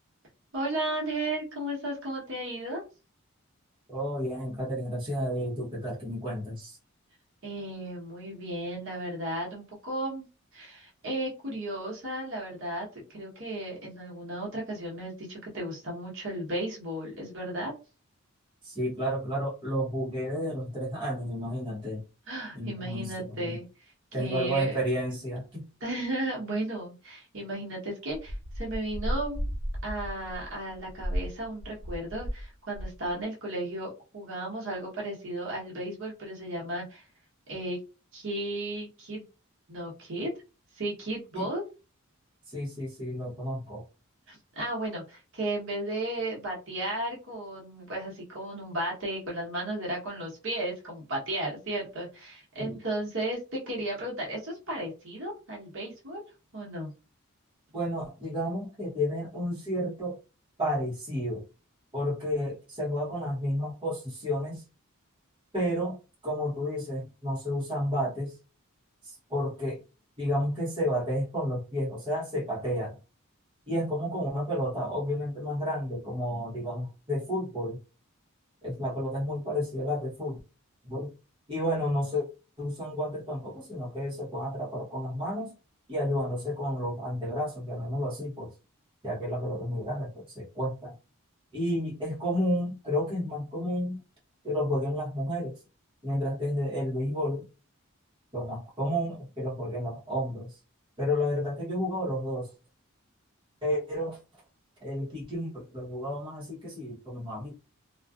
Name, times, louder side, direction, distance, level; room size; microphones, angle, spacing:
voice 1, 0.5-2.8 7.4-10.2 10.5-17.7 22.3-23.6 24.2-24.7 25.8-29.5 29.8-37.0 37.5-37.8 38.1-39.2 39.7-40.3 40.7-41.6 44.3-56.2 56.5-56.9, right 1 dB, 60° right, 1.0 m, -34 dB
voice 2, 3.9-6.8 18.6-22.0 22.5-23.6 24.1-25.7 41.3-41.5 42.5-43.8 52.6-52.8 57.7-60.2 60.6-61.5 61.9-64.6 65.5-66.0 66.2-68.4 69.0-69.8 70.2-73.0 73.7-77.8 78.6-80.4 80.8-81.1 81.5-82.3 82.6-85.6 85.9-88.5 89.0-91.0 91.5-94.0 94.4-95.6 96.0-97.5 98.3-100.6 101.0-102.5 103.6-104.2 104.8-107.5, equal, 25° right, 0.9 m, -31 dB
sound 1, 28.1-32.5 32.7-33.1, equal, 65° left, 0.7 m, -34 dB
2.5 x 2.3 x 2.3 m
head